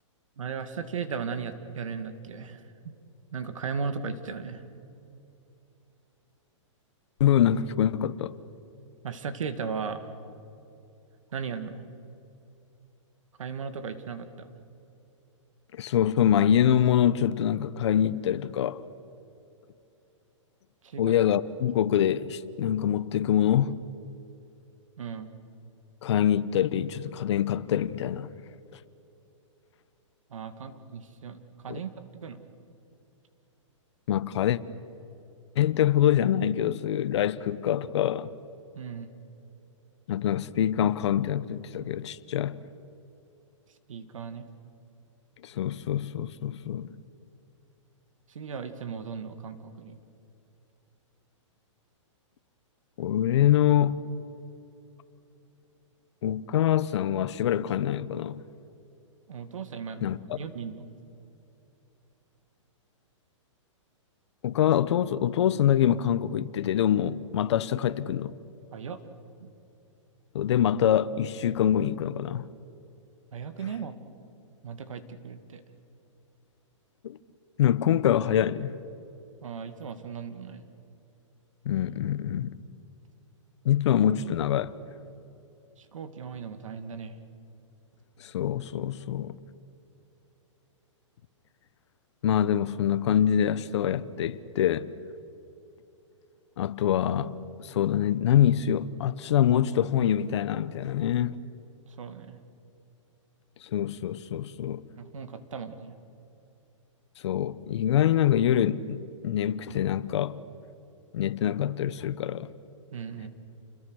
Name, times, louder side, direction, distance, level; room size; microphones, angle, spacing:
voice 1, 0.4-2.9 3.3-4.6 9.0-10.1 11.3-11.8 13.4-14.5 20.8-21.1 25.0-25.3 30.3-32.4 38.7-39.1 43.9-44.5 48.3-50.0 59.3-60.9 68.7-69.0 69.4-69.5 73.3-74.0 74.6-75.6 79.4-80.7 85.8-87.2 101.9-102.4 105.0-106.0 112.9-113.3, right 6 dB, 80° right, 2.1 m, -37 dB
voice 2, 7.2-8.3 15.7-18.8 21.0-23.8 26.0-28.3 31.7-31.8 34.1-34.6 35.6-38.3 40.1-42.6 45.4-46.9 53.0-54.0 56.2-58.4 60.0-60.2 64.4-68.3 70.3-72.5 77.0-77.2 77.6-78.7 81.6-82.6 83.6-84.7 88.2-89.4 92.2-94.9 96.6-101.4 103.6-104.8 107.2-110.4 111.1-112.5, left 10 dB, 60° left, 1.0 m, -25 dB
29.5 x 22.0 x 6.4 m
hypercardioid pair, 155°, 16 cm